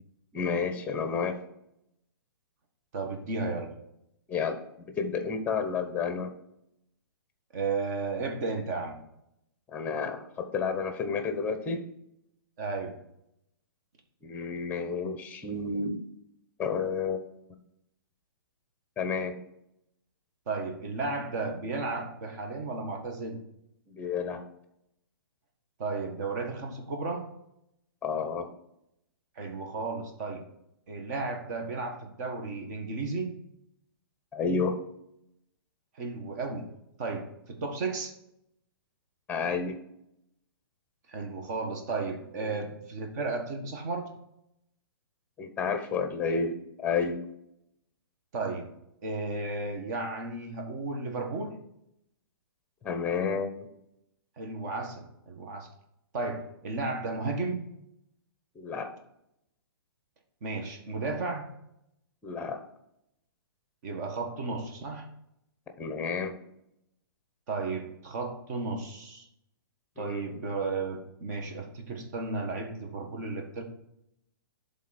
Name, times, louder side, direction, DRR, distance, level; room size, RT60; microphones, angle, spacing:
voice 1, 0.3-1.4 4.3-6.3 9.7-11.8 14.2-16.0 16.6-17.2 19.0-19.4 23.9-24.4 28.0-28.5 34.3-34.8 39.3-39.8 42.5-42.6 45.4-47.2 52.8-53.7 58.5-58.9 62.2-62.6 65.8-66.4 70.0-70.3, left 5 dB, 10° left, 7 dB, 0.8 m, -31 dB
voice 2, 2.9-3.7 7.5-9.0 12.6-12.9 20.5-23.4 25.8-27.3 29.3-30.5 30.9-33.3 35.9-36.7 37.0-38.1 41.1-44.1 48.3-48.7 49.0-51.6 54.4-55.7 56.1-57.7 60.4-61.5 63.8-65.1 67.5-69.3 70.0-73.6, right 3 dB, 45° right, 4 dB, 1.6 m, -34 dB
11.0 x 3.8 x 4.2 m, 0.80 s
hypercardioid pair, 150°, 13 cm